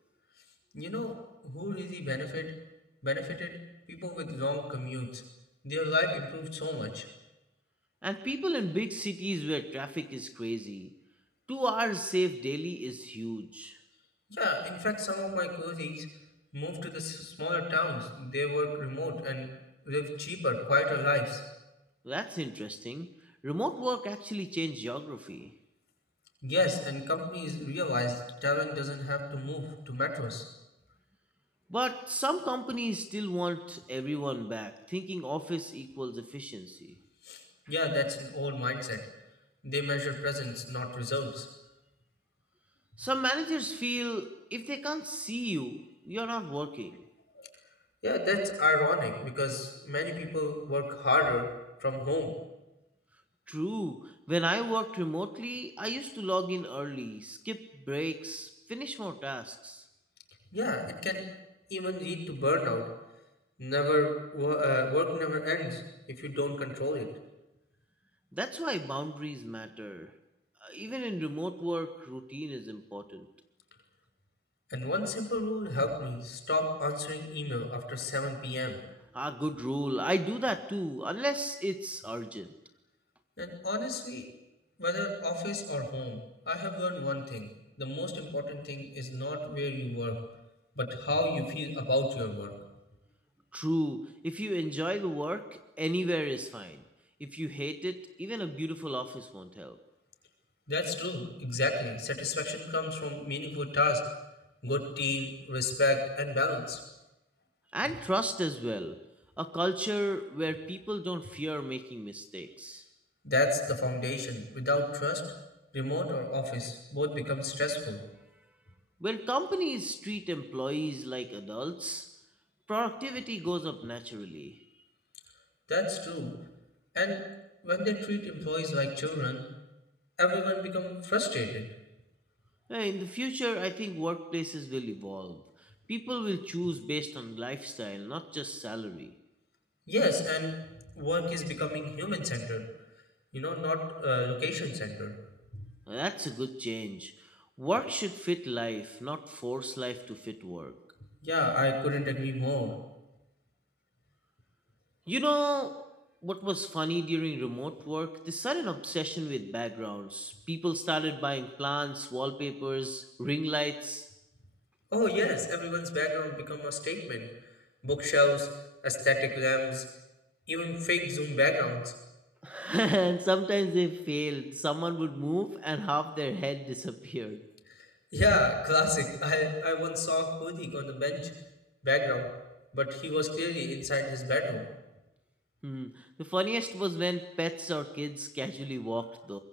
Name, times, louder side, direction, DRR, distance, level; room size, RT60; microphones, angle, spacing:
voice 1, 0.7-1.1 1.4-2.5 3.0-3.5 3.9-5.2 5.6-7.1 14.3-16.1 16.5-19.5 19.8-21.4 26.4-30.4 37.2-37.4 37.7-39.0 39.6-41.5 47.3-47.5 48.0-51.4 51.8-52.3 60.5-61.2 61.7-62.8 63.6-65.8 66.1-67.1 74.7-78.8 83.4-84.2 84.8-86.2 86.5-87.5 87.8-90.2 90.8-92.5 100.7-104.0 104.6-106.8 113.2-115.2 115.7-118.0 125.7-126.3 126.9-127.2 127.6-129.4 130.2-131.7 139.9-140.5 141.0-142.6 143.3-145.1 151.2-152.7 164.9-167.3 167.8-168.5 168.8-169.8 170.5-171.9 177.7-177.9 178.1-181.3 181.8-182.3 182.7-184.7, left 2 dB, 65° left, 5 dB, 6.1 m, -30 dB
voice 2, 8.0-10.9 11.5-13.8 22.0-23.1 23.4-25.5 31.7-36.9 43.0-47.0 53.5-59.8 68.3-70.1 70.6-73.3 79.1-82.5 93.5-95.4 95.8-96.8 97.2-99.8 107.7-109.0 109.4-112.8 119.0-122.0 122.7-124.6 132.7-135.4 135.9-139.1 145.9-150.7 155.1-155.7 156.2-164.1 172.4-177.4 185.6-189.4, equal, 10° right, 9 dB, 1.6 m, -33 dB
25.0 x 22.0 x 8.2 m, 0.93 s
head